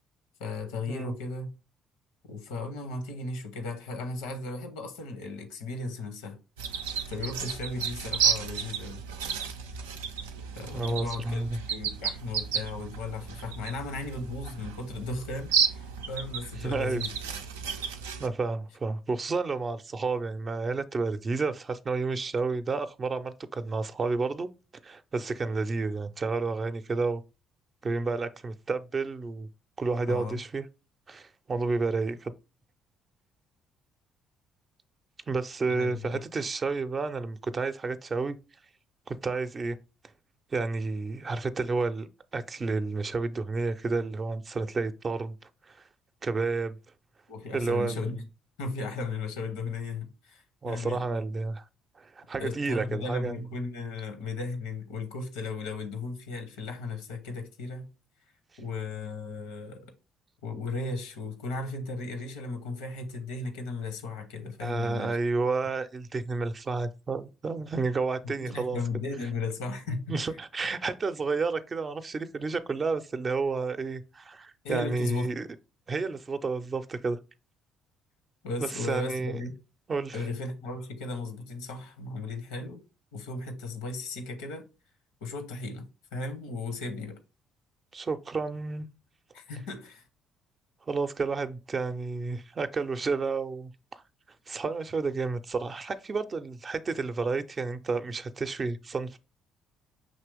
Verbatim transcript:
فتغييره مم. كده. فقلنا ما تيجي نشوي كده هتح- انا ساعات بحب اصلا الاكسبيرينس نفسها. تجربة الشوي دي الصراحة لذيذة أوي. اه نقعد صراحة كده ده. نشوي الفحم وبتاع ونولع في الفحم، أي نعم أنا عيني بتبوظ من كتر الدخان، فاهم؟ بس في أيوة. اللذيذ. أنا فاهم فاهم، وخصوصا لو مع الصحاب يعني مع عيلة تبقى لذيذة، بس حاسس إن هو يوم الشوي ده آخر مرة عملته كان مع صحابي برضه. بس كان لذيذ يعني، شغلوا أغاني كده وجايبين بقى الأكل متبل وكل واحد يقعد اه. يشوي. الموضوع بيبقى رايق كده. بس حاجة آه، في لذيذة. حتة الشوي بقى، أنا لما كنت عايز حاجات شوي كنت عايز إيه يعني، عارف انت اللي هو الأكل المشاوي الدهنية كده، اللي هو مثلا تلاقي طرب، كباب، وفي اللي أحسن من هو المشاوي؟ في أحلى من المشاوي الدهنية هو صراحة يعني. أنا اللي حاجة تقيلة الطرب كده ده لما حاجة. يكون آه، مدهن، والكفتة لو لو الدهون فيها في اللحمة نفسها كده كتيرة، و... و- وريش، وتكون عارف انت الري- الريشة لما يكون فيها حتة دهنة كده ملسوعة كده، فاهم آه ال- أيوة، الدهن ملفعة يعني جوعتني خلاص كده. الدهنة الملسوعة. حتة صغيرة كده معرفش ليه في الريشة كلها، بس اللي هو إيه هي اللي يعني، بتظبط. هي اللي ظبطها بالظبط كده. بس بس وبس يعني ايه، قول. رغيفين حواوشي كده مظبوطين صح، معمولين حلو، وفيهم حتة سبايسي سيكة كده، وشوية طحينة، فاهم؟ وسيبني بقى. شكرا. خلاص كده الواحد يعني أكل وشرب. صراحة الشوي ده جامد صراحة. حاجة في برضه حتة الفرايتي، يعني انت مش هتشوي صنف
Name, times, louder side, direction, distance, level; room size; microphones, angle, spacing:
voice 1, 0.4-1.5 2.3-6.4 7.1-9.0 10.6-11.4 11.7-17.1 30.1-30.4 35.7-36.2 47.3-48.2 48.6-51.0 52.4-57.9 58.6-59.9 60.4-65.2 68.4-70.1 74.6-75.3 78.4-79.5 80.1-82.8 83.1-84.7 85.2-85.9 86.1-87.2 89.3-90.0, left 3 dB, 80° left, 0.8 m, -36 dB
sound 1, 6.6-18.3, right 6 dB, 90° right, 0.4 m, -32 dB
voice 2, 10.7-11.6 16.6-17.0 18.2-24.5 24.8-27.2 27.8-29.5 29.8-30.7 31.1-32.3 35.3-38.4 39.1-39.8 40.5-45.4 45.7-45.8 46.2-46.8 47.5-48.1 50.6-51.6 52.0-53.5 64.6-68.8 70.1-75.5 75.9-77.2 78.6-79.4 79.9-80.2 87.9-88.9 90.9-94.0 94.5-99.2, right 4 dB, 40° right, 0.5 m, -31 dB
5.4 x 3.0 x 3.3 m
hypercardioid pair, 55°, 0 cm